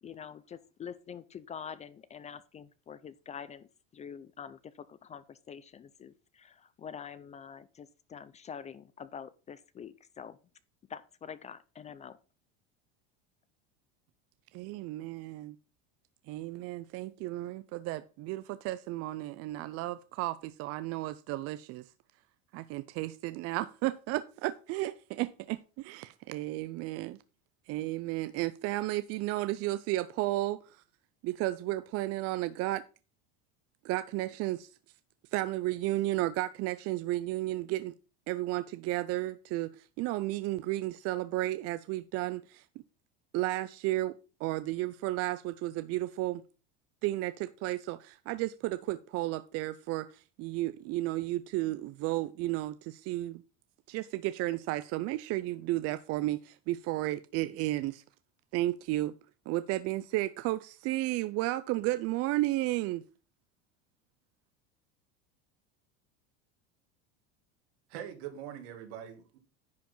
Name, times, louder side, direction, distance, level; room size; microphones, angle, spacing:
voice 1, 0.0-10.4 10.9-12.2, left 7 dB, 20° left, 0.4 m, -46 dB
voice 2, 14.5-15.6 16.3-21.9 22.5-27.2 27.7-30.8 31.2-32.8 33.8-34.7 35.3-37.9 38.3-42.6 43.3-44.1 44.4-46.4 47.0-53.4 53.9-58.0 58.5-59.1 59.5-63.0, right 17 dB, 50° right, 0.5 m, -33 dB
voice 3, 67.9-69.4, right 10 dB, 80° right, 2.4 m, -43 dB
10.5 x 5.0 x 5.4 m
supercardioid pair, 135°, 32 cm